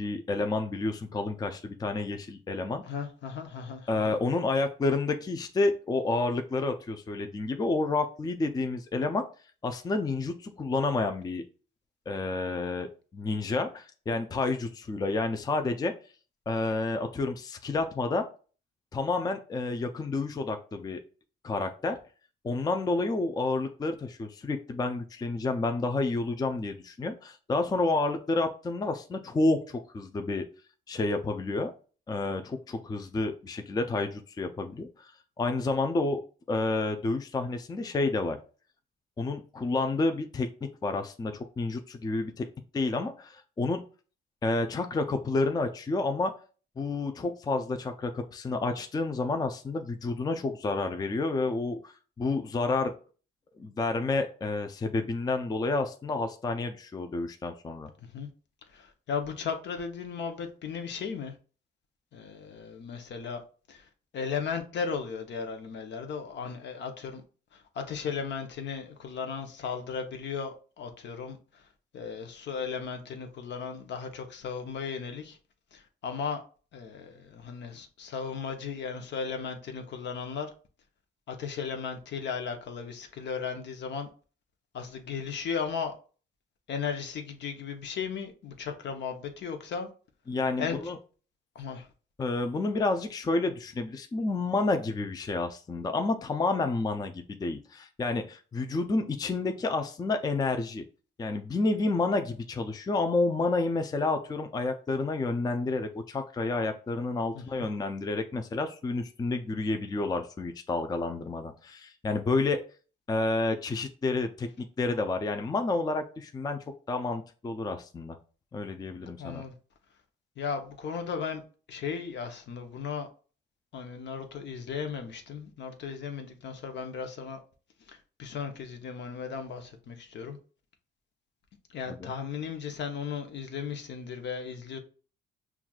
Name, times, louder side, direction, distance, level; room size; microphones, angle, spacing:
voice 1, 0.0-2.8 3.9-9.3 9.6-11.4 12.1-15.9 16.5-18.3 18.9-21.0 21.4-22.0 22.4-30.5 30.9-31.7 32.1-35.1 35.4-36.2 36.5-38.4 39.2-40.5 40.8-42.5 42.7-43.8 44.4-46.3 46.8-52.9 53.6-57.9 90.3-91.0 92.2-100.8 101.2-112.6 113.1-116.6 116.9-118.2 118.5-119.4 131.9-132.1, left 3 dB, 20° left, 0.4 m, -30 dB
voice 2, 2.8-4.1 58.1-58.3 58.7-61.3 62.1-63.4 63.7-63.9 64.1-67.2 67.5-71.6 71.9-75.4 75.7-76.4 76.7-80.5 81.3-84.1 84.7-85.9 86.7-89.9 90.6-90.8 91.5-91.9 107.3-107.7 119.2-119.5 120.4-121.4 121.7-123.1 123.7-127.4 127.9-130.4 131.7-134.8, left 6 dB, 65° left, 0.7 m, -36 dB
5.8 x 2.4 x 2.3 m
cardioid pair, 90°, 20 cm